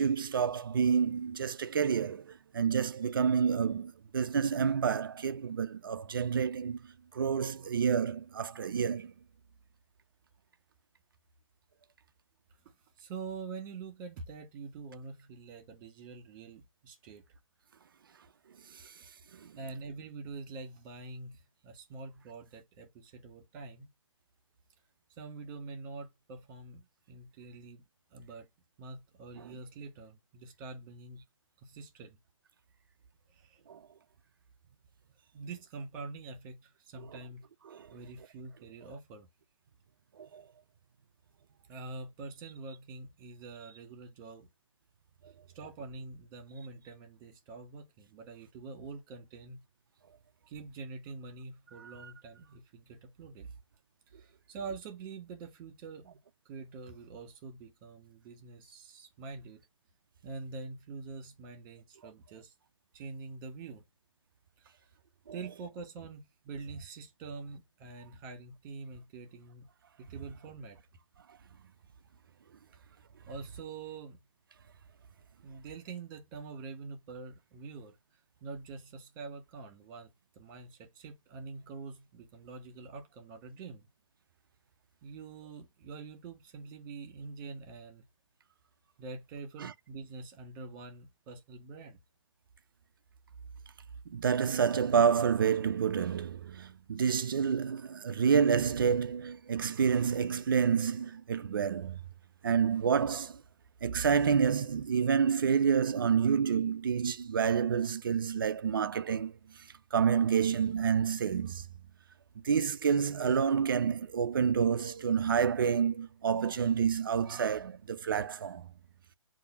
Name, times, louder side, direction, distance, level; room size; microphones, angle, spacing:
voice 1, 0.0-6.8 7.1-9.1 18.7-18.9 19.3-19.5 29.4-29.5 33.7-33.8 37.7-37.9 40.2-40.4 51.8-52.1 89.6-89.7 94.1-102.0 102.4-103.4 103.8-111.6 112.4-118.7, right 7 dB, 40° right, 0.4 m, -29 dB
voice 2, 12.6-17.2 19.6-23.9 25.1-27.8 28.1-28.5 28.8-31.2 31.6-32.2 33.3-33.6 35.3-37.4 37.9-39.3 41.7-44.5 45.5-49.6 50.5-53.5 54.1-56.2 56.5-59.6 60.2-62.5 62.9-63.8 64.6-64.9 65.3-69.7 70.0-70.8 73.3-74.2 75.4-78.0 78.4-80.1 80.3-83.9 85.0-88.0 89.0-92.0, right 4 dB, 20° right, 1.8 m, -45 dB
6.7 x 2.7 x 5.6 m
figure-of-eight pair, 140°, 17 cm